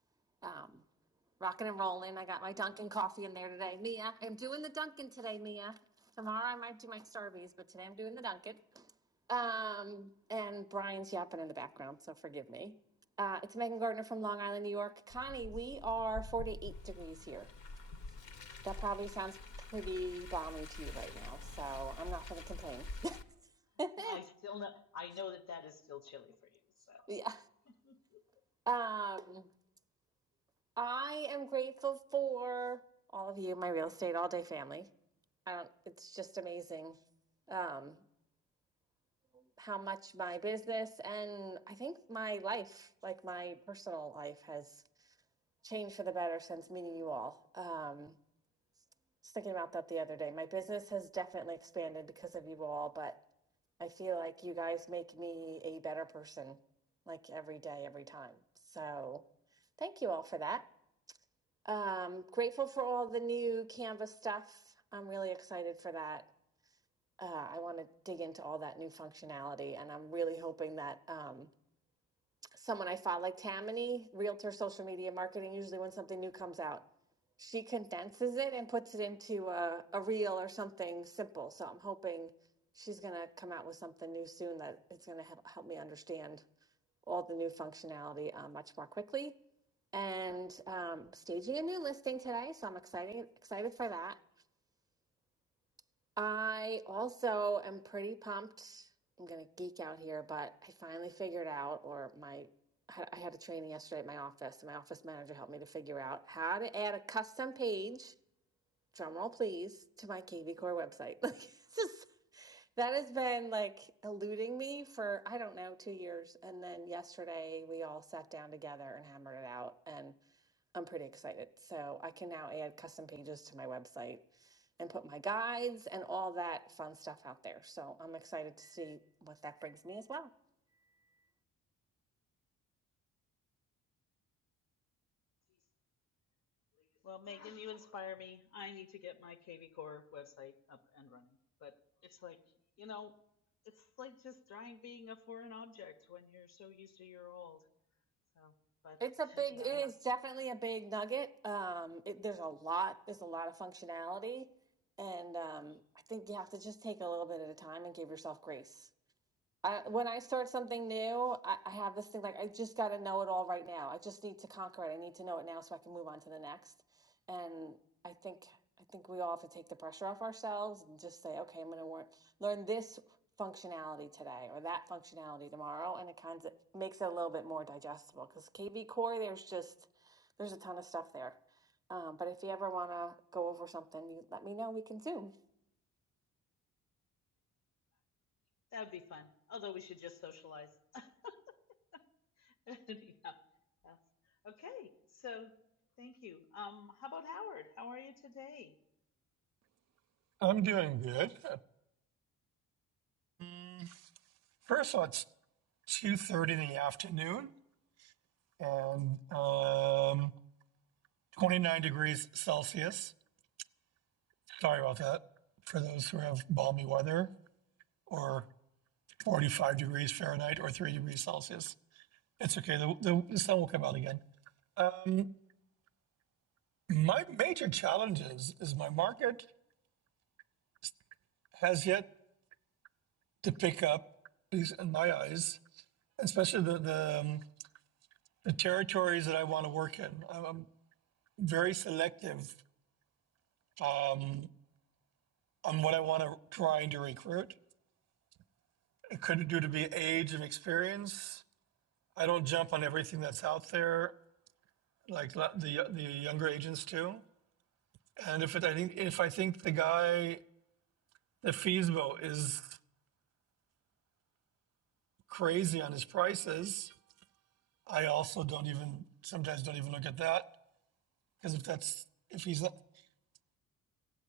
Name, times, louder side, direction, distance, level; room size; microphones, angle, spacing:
voice 1, 0.4-0.8 1.4-5.8 6.2-8.9 9.3-12.7 13.2-17.5 18.6-23.2 23.8-24.2 27.1-27.4 28.7-29.5 30.8-32.8 33.1-34.9 35.5-37.0 37.5-38.0 39.3-44.8 45.6-48.2 49.2-53.2 53.8-56.6 57.1-58.4 58.7-59.2 59.8-60.6 61.6-66.3 67.2-71.5 72.5-76.8 77.4-82.3 82.8-86.4 87.1-89.3 89.9-94.2 96.2-98.9 99.2-102.5 102.9-108.1 108.9-112.0 112.3-120.1 120.7-130.3 149.0-154.5 155.0-155.8 156.1-158.9 159.6-166.7 167.3-167.8 168.0-168.6 168.9-173.0 173.4-179.7 180.0-181.4 181.9-185.3, right 4 dB, 10° right, 0.6 m, -40 dB
Car, 15.1-23.2, left 2 dB, 80° left, 1.4 m, -47 dB
voice 2, 24.0-26.6 26.9-27.1 27.8-28.2 136.8-142.4 142.8-143.1 143.6-147.6 148.3-148.5 148.8-149.0 149.3-149.8 188.7-191.6 191.9-192.1 192.4-193.4 193.8-194.0 194.4-195.5 196.0-198.7, left 7 dB, 60° left, 1.0 m, -48 dB
voice 3, 200.4-201.6 203.4-204.0 204.7-205.2 205.9-207.5 208.6-210.3 211.4-213.1 214.5-215.2 215.7-217.3 218.1-218.4 219.2-221.7 222.4-224.2 224.8-225.3 226.9-229.4 230.8-230.9 231.5-232.0 233.4-234.0 234.5-235.6 236.2-237.4 238.4-240.7 241.4-242.5 243.8-244.5 245.6-247.5 249.0-251.4 252.2-254.1 255.1-257.2 258.2-260.4 261.4-262.8 265.3-266.9 267.9-270.4 271.4-272.0 272.3-272.7, right 14 dB, 60° right, 0.5 m, -33 dB
16.5 x 8.0 x 9.7 m
cardioid pair, 90°, 30 cm